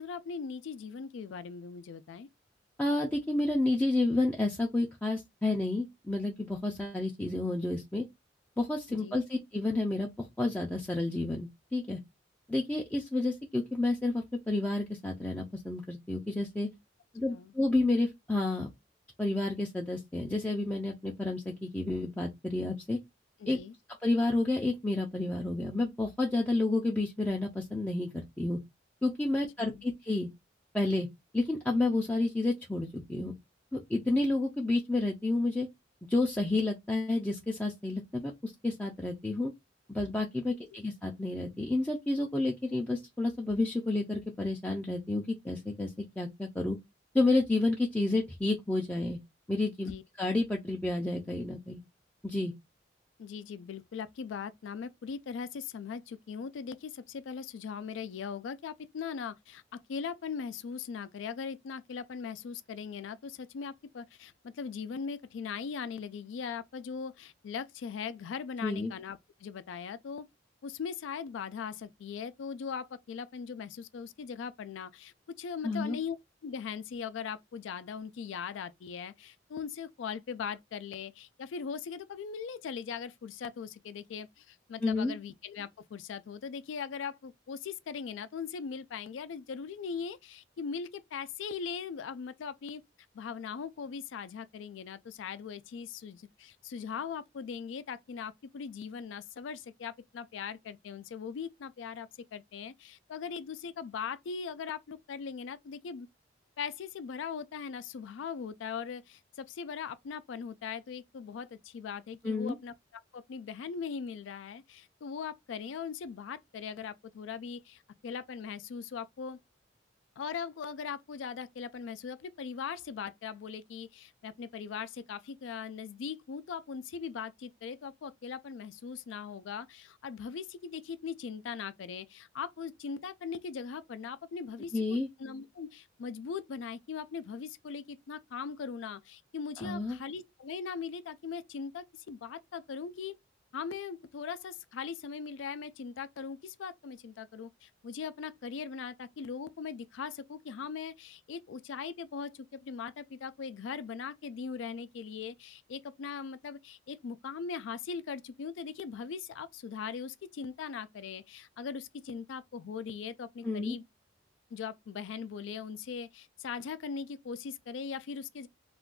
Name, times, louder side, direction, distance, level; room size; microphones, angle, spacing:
voice 1, 0.0-2.3 8.9-9.2 17.3-17.5 23.4-23.7 29.6-29.8 49.8-50.0 53.2-70.3 70.6-76.2 76.4-92.8 93.1-106.1 106.6-112.7 113.1-119.4 120.2-143.2 143.5-163.8 164.5-168.5, left 6 dB, 80° left, 0.3 m, -40 dB
voice 2, 2.8-8.0 8.6-12.0 12.5-16.7 17.1-18.7 19.2-23.0 23.5-23.6 24.0-28.6 29.0-30.3 30.7-31.1 31.3-33.3 33.7-35.7 36.1-39.5 39.9-46.8 47.1-49.2 49.5-49.9 50.2-51.8 52.2-52.5 68.6-68.9 75.6-76.0 84.8-85.1 112.2-112.6 134.7-135.1 139.6-140.0 163.4-163.8, left 2 dB, 10° left, 0.4 m, -30 dB
2.4 x 2.3 x 3.6 m
head